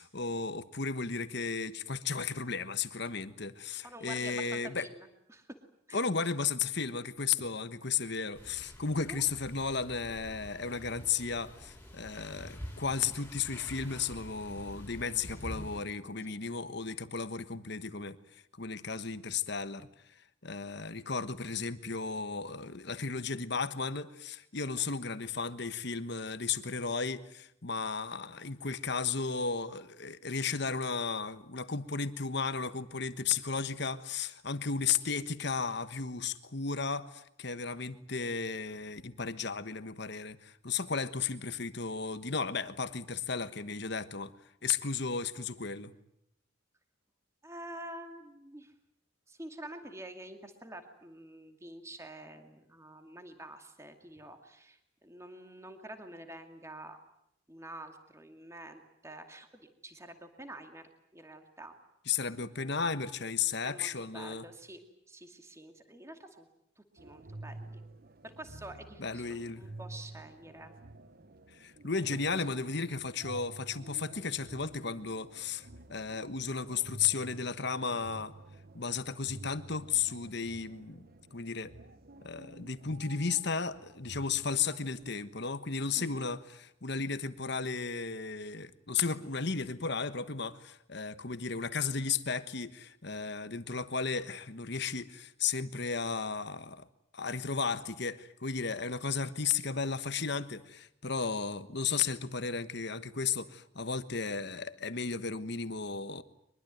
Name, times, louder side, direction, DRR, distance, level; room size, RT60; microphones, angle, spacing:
voice 1, 0.0-4.9 5.9-19.9 20.4-44.3 44.6-45.9 62.1-64.4 69.0-69.6 71.6-78.3 78.7-81.0 81.3-81.7 82.2-96.9 97.1-106.2, left 5 dB, 55° left, 12 dB, 1.3 m, -34 dB
voice 2, 3.8-5.6 5.9-6.0 8.6-8.7 9.1-9.2 24.5-24.9 47.4-48.7 49.3-57.0 57.5-61.8 63.6-66.5 66.8-67.8 68.2-70.7 86.0-86.3, right 1 dB, 15° right, 6 dB, 2.4 m, -48 dB
sound 1, 8.3-15.8, equal, 10° left, 4.7 m, -47 dB
sound 2, 67.0-85.1, right 2 dB, 45° right, 1.0 m, -50 dB
23.5 x 22.5 x 9.3 m, 0.76 s
head